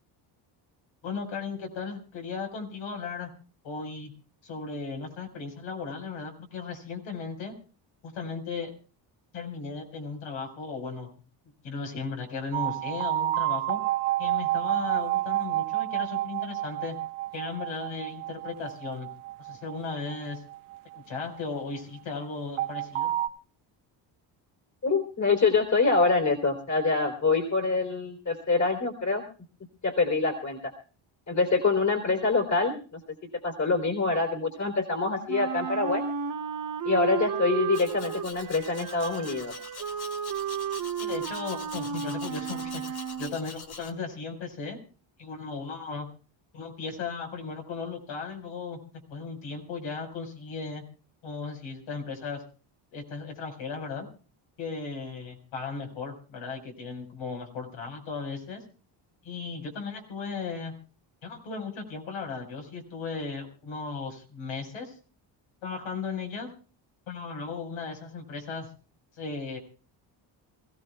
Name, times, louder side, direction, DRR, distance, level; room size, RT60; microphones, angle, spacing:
voice 1, 1.0-3.3 3.6-4.1 4.4-7.5 8.0-8.7 9.3-11.2 11.6-13.8 14.2-17.0 17.3-19.1 19.4-20.4 20.9-23.1 41.0-44.8 45.2-46.1 46.5-48.8 49.1-50.8 51.2-52.4 52.9-54.1 54.6-58.6 59.2-60.7 61.2-64.9 65.6-66.5 67.1-68.7 69.2-69.6, left 4 dB, 75° left, 2 dB, 5.1 m, -36 dB
sound 1, 12.5-21.6 22.6-23.3, right 15 dB, 80° right, 1.3 m, -30 dB
voice 2, 24.8-29.2 29.8-30.7 31.3-36.0 36.8-39.5, left 3 dB, 35° left, 4 dB, 3.7 m, -25 dB
Wind instrument woodwind instrument, 35.3-43.4, right 8 dB, 40° right, 1.0 m, -33 dB
Domestic sounds home sounds, 37.7-43.9, left 5 dB, 50° left, 2.3 m, -44 dB
27.5 x 15.5 x 2.3 m, 0.38 s
cardioid pair, 105°, 48 cm